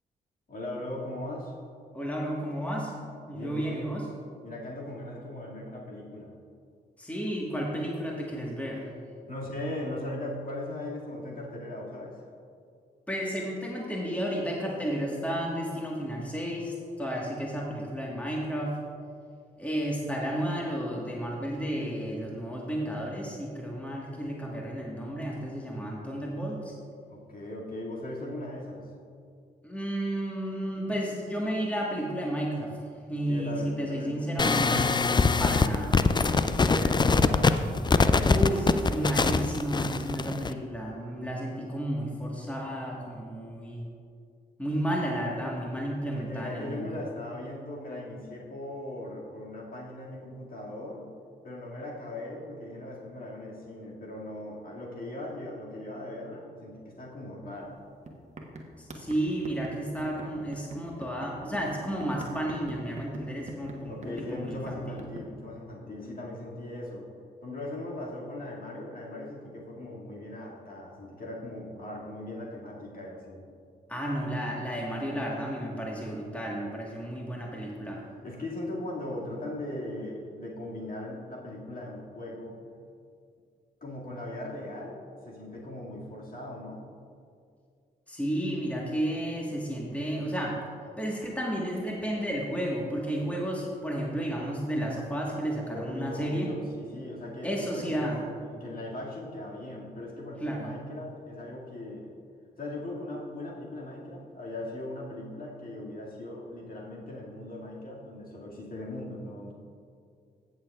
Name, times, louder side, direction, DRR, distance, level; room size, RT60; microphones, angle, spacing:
voice 1, 0.5-1.5 3.3-4.0 4.4-6.3 9.3-12.2 27.1-28.9 33.1-34.3 35.7-36.0 36.5-37.8 46.0-51.1 51.4-57.8 63.9-67.1 67.4-73.4 78.2-82.6 83.8-86.8 95.7-98.1 98.4-102.1 102.6-109.5, left 1 dB, 45° left, -4 dB, 2.3 m, -39 dB
voice 2, 1.9-2.9 3.3-4.1 7.0-8.9 13.1-18.8 19.6-26.7 29.6-32.7 33.1-35.9 38.3-43.9 44.6-46.9 58.8-65.0 73.9-78.0 88.1-90.5 91.0-96.5 97.4-98.2 100.4-100.7, right 1 dB, 5° left, -2 dB, 1.6 m, -32 dB
sound 1, 34.4-40.5, left 4 dB, 20° left, 0.4 m, -23 dB
sound 2, 57.6-57.8 58.0-65.3, right 2 dB, 35° right, 1.3 m, -43 dB
16.5 x 6.5 x 2.5 m, 2.3 s
hypercardioid pair, 45°, 20 cm